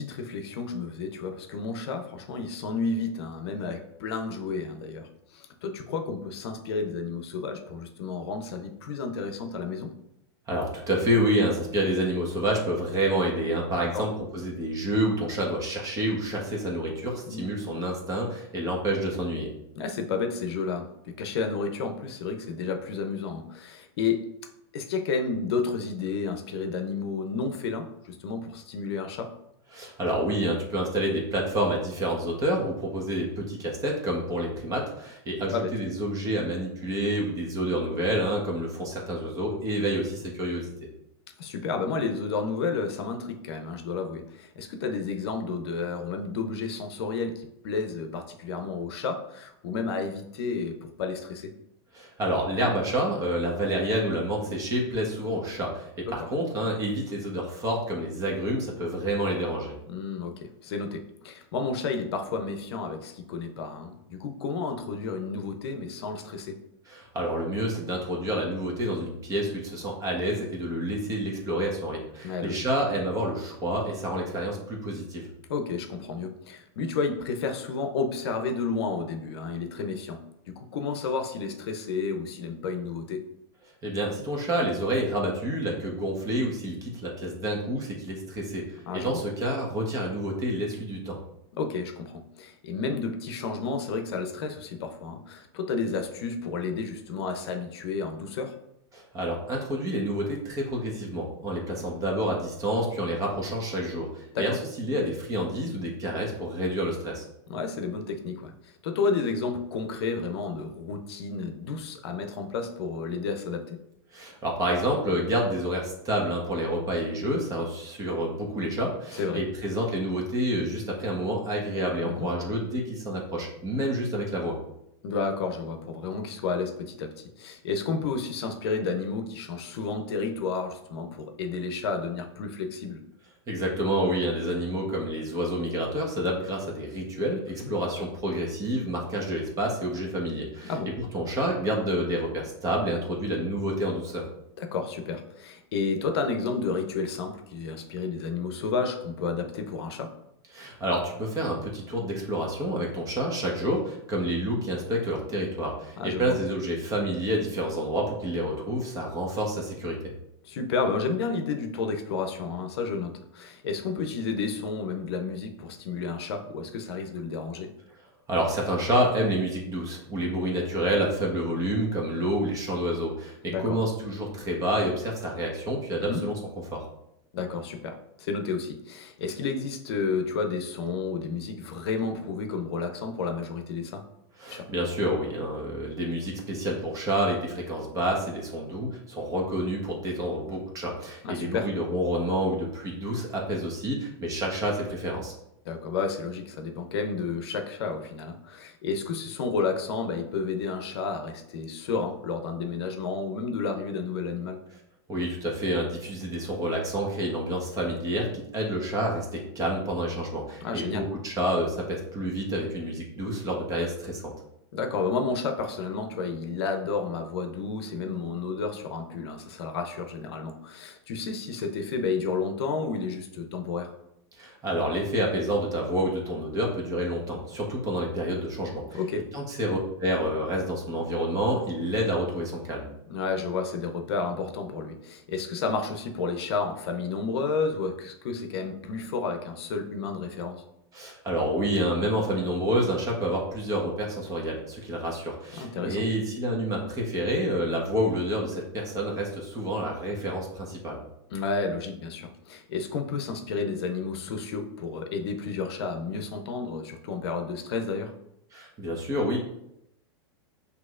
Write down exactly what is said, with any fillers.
petite réflexion que je me faisais, tu vois? Parce que mon chat, franchement, il s'ennuie vite, hein, même avec plein de jouets, hein, d'ailleurs. Toi, tu crois qu'on peut s'inspirer des animaux sauvages pour justement rendre sa vie plus intéressante à la maison? Alors tout à fait, oui, hein, s'inspirer des animaux sauvages peut vraiment aider, hein. Par exemple, D'accord. proposer des jeux où ton chat doit chercher ou chasser sa nourriture stimule son instinct et l'empêche de s'ennuyer. Ah, c'est pas bête ces jeux-là. Et cacher la nourriture, en plus, c'est vrai que c'est déjà plus amusant, hein. Et est-ce qu'il y a quand même d'autres idées inspirées d'animaux non félins, justement pour stimuler un chat? Alors oui, hein, tu peux installer des plateformes à différentes hauteurs ou proposer des petits casse-têtes comme pour les primates et Pas ajouter bête. des objets à manipuler ou des odeurs nouvelles, hein, comme le font certains oiseaux, et éveille aussi sa curiosité. Super, bah moi les odeurs nouvelles, ça m'intrigue quand même, hein, je dois l'avouer. Est-ce que tu as des exemples d'odeurs ou même d'objets sensoriels qui plaisent particulièrement aux chats ou même à éviter pour pas les stresser? Alors, l'herbe à chat, euh, la valériane ou la menthe séchée plaisent souvent aux chats. Et par D'accord. contre, hein, évite les odeurs fortes comme les agrumes, ça peut vraiment les déranger. Hmm, ok, c'est noté. Moi, mon chat, il est parfois méfiant avec ce qu'il connaît pas, hein. Du coup, comment introduire une nouveauté mais sans le stresser? Alors, le mieux, c'est d'introduire la nouveauté dans une pièce où il se sent à l'aise et de le laisser l'explorer à son rythme. Ouais, Les logique. chats aiment avoir le choix et ça rend l'expérience plus positive. Ok, je comprends mieux. Lui, tu vois, il préfère souvent observer de loin au début, hein, il est très méfiant. Du coup, comment savoir s'il est stressé ou s'il n'aime pas une nouveauté? Eh bien, si ton chat a les oreilles rabattues, la queue gonflée ou s'il quitte la pièce d'un coup, c'est qu'il est stressé. Ah, Et je dans ce vois. cas, retire la nouveauté et laisse-lui du temps. Ok, je comprends. Et même de petits changements, c'est vrai que ça le stresse aussi parfois, hein. Toi, tu as des astuces pour l'aider justement à s'habituer en douceur? Alors, introduis les nouveautés très progressivement, en les plaçant d'abord à distance, puis en les rapprochant chaque jour. Et D'accord. associe-les à des friandises ou des caresses pour réduire le stress. Ouais, c'est des bonnes techniques, ouais. Toi, tu aurais des exemples concrets vraiment de routines douces à mettre en place pour euh, l'aider à s'adapter? Alors, par exemple, garde des horaires stables, hein, pour les repas et les jeux, ça rassure beaucoup les chats, C'est vrai. et présente les nouveautés euh, juste après un moment agréable et Mhm. encourage-le dès qu'il s'en approche, même juste avec la voix. D'accord, je vois, pour vraiment qu'il soit à l'aise petit à petit. Et est-ce qu'on peut aussi s'inspirer d'animaux qui changent souvent de territoire, justement, pour aider les chats à devenir plus flexibles? Exactement, oui, hein, des animaux comme les oiseaux migrateurs s'adaptent grâce à des rituels, exploration progressive, marquage de l'espace et objets familiers. Ah Et bon? pour ton chat, garde de- des repères stables et introduis la nouveauté en douceur. D'accord, super. Et toi, tu as un exemple de rituel simple qui est inspiré des animaux sauvages qu'on peut adapter pour un chat? Alors, tu peux faire un petit tour d'exploration avec ton chat chaque jour, comme les loups qui inspectent leur territoire, Ah, et je place vois. des objets familiers à différents endroits pour qu'il les retrouve, ça renforce sa sécurité. Super, bah, j'aime bien l'idée du tour d'exploration, hein, ça je note. Est-ce qu'on peut utiliser des sons ou même de la musique pour stimuler un chat ou est-ce que ça risque de le déranger? Alors, certains chats aiment les musiques douces, ou les bruits naturels à faible volume, comme l'eau ou les chants d'oiseaux, mais D'accord. commence toujours très bas et observe sa réaction, puis adapte selon Mhm. son confort. D'accord, super. C'est noté aussi. Est-ce qu'il existe, euh, tu vois, des sons ou des musiques vraiment prouvées comme relaxants pour la majorité des chats? Chats. Bien sûr, oui, hein, euh, des musiques spéciales pour chats avec des fréquences basses et des sons doux sont reconnus pour détendre beaucoup de chats. Ah, Et des bruits de super. ronronnement ou de pluie douce apaisent aussi, mais chaque chat a ses préférences. D'accord, bah, c'est logique, ça dépend quand même de chaque chat au final, hein. Et est-ce que ces sons relaxants, bah, ils peuvent aider un chat à rester serein lors d'un déménagement ou même de l'arrivée d'un nouvel animal? Oui, tout à fait, hein, diffuser des sons relaxants crée une ambiance familière qui aide le chat à rester calme pendant les changements. Ah, Et beaucoup génial. de chats euh, s'apaisent plus vite avec une musique douce lors de périodes stressantes. D'accord, bah, moi mon chat personnellement, tu vois, il adore ma voix douce et même mon odeur sur un pull, hein, ça, ça le rassure généralement. Tu sais si cet effet, bah, il dure longtemps ou il est juste temporaire? Alors, l'effet apaisant de ta voix ou de ton odeur peut durer longtemps, surtout pendant les périodes de changement. Ok, Et tant que ces repères euh, restent dans son environnement, il l'aide à retrouver son calme. ouais, je vois, c'est des repères importants pour lui. Est-ce que ça marche aussi pour les chats en famille nombreuse ou est-ce que c'est quand même plus fort avec un seul humain de référence? Alors oui, hein, même en famille nombreuse, un chat peut avoir plusieurs repères sensoriels, ce qui le rassure. Intéressant. Et s'il a un humain préféré, euh, la voix ou l'odeur de cette personne reste souvent la référence principale. Ouais, logique, bien sûr. Est-ce qu'on peut s'inspirer des animaux sociaux pour euh, aider plusieurs chats à mieux s'entendre, surtout en période de stress d'ailleurs? Bien sûr, oui,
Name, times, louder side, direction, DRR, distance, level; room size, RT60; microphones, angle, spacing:
voice 1, 0.0-9.9 13.9-14.0 17.3-17.5 19.8-24.3 24.7-29.3 35.5-35.7 41.4-51.5 56.1-56.2 59.9-66.6 72.2-72.7 75.5-80.2 80.5-83.2 88.9-89.2 91.5-98.6 104.3-104.6 107.5-113.8 119.2-119.4 122.0-122.3 125.0-133.0 137.6-137.7 140.6-140.9 144.6-150.1 156.0-156.4 160.4-167.7 173.5-173.8 176.0-176.2 177.3-184.0 184.5-184.7 191.2-191.7 195.7-204.6 210.6-211.1 214.7-223.9 228.9-229.3 233.1-240.6 245.5-246.0 251.3-258.1, left 5 dB, 70° left, 5 dB, 0.6 m, -31 dB
voice 2, 10.5-19.5 29.7-40.7 51.9-59.7 66.9-75.3 83.8-91.2 98.9-107.3 114.1-124.6 133.5-144.2 150.5-160.0 168.3-176.3 176.7-176.8 184.4-195.3 205.1-214.3 224.4-229.0 229.3-232.9 240.9-251.0 258.5-259.4, equal, 25° right, -1 dB, 1.2 m, -28 dB
6.0 x 2.8 x 2.5 m, 0.81 s
hypercardioid pair, 115°, 14 cm